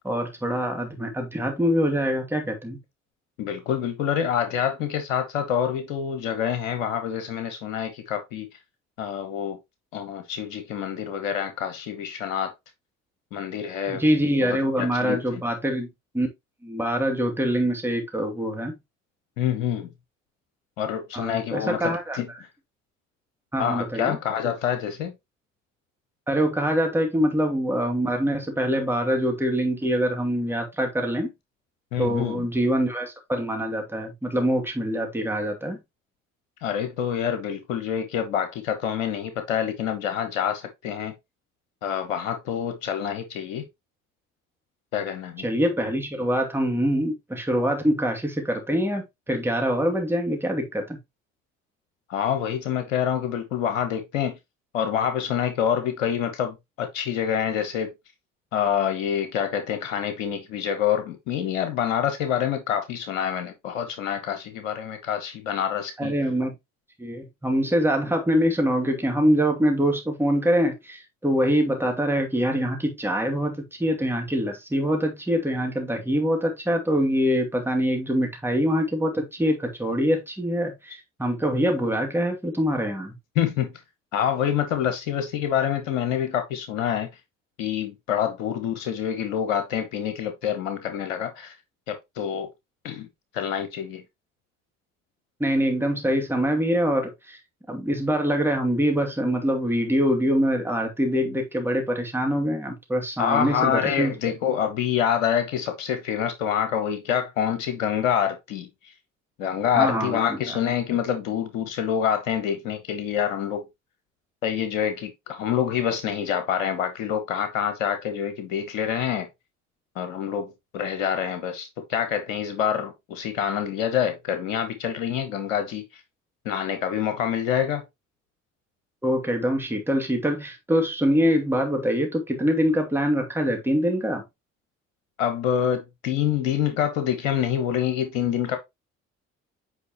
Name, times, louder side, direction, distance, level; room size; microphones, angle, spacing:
voice 1, 0.0-2.8 13.9-15.9 16.1-16.3 16.6-18.7 21.1-22.2 23.5-24.2 26.3-31.3 32.0-35.8 45.4-51.0 66.0-66.5 67.0-83.1 95.4-97.4 97.7-104.1 109.7-110.6 129.0-134.2, equal, 5° right, 2.5 m, -24 dB
voice 2, 3.4-8.5 9.0-9.6 9.9-12.5 13.3-14.0 14.4-15.4 19.4-19.9 20.8-22.3 23.6-25.1 31.9-32.5 36.6-41.1 41.8-43.6 44.9-45.5 52.1-54.4 54.7-57.9 58.5-66.1 83.3-83.7 84.1-87.1 87.6-91.6 91.9-92.5 92.8-93.1 93.3-94.0 103.2-108.7 109.4-113.7 114.4-119.3 120.0-125.8 126.4-127.8 135.2-138.6, left 9 dB, 65° left, 1.1 m, -26 dB
8.2 x 4.9 x 3.0 m
figure-of-eight pair, 50°, 38 cm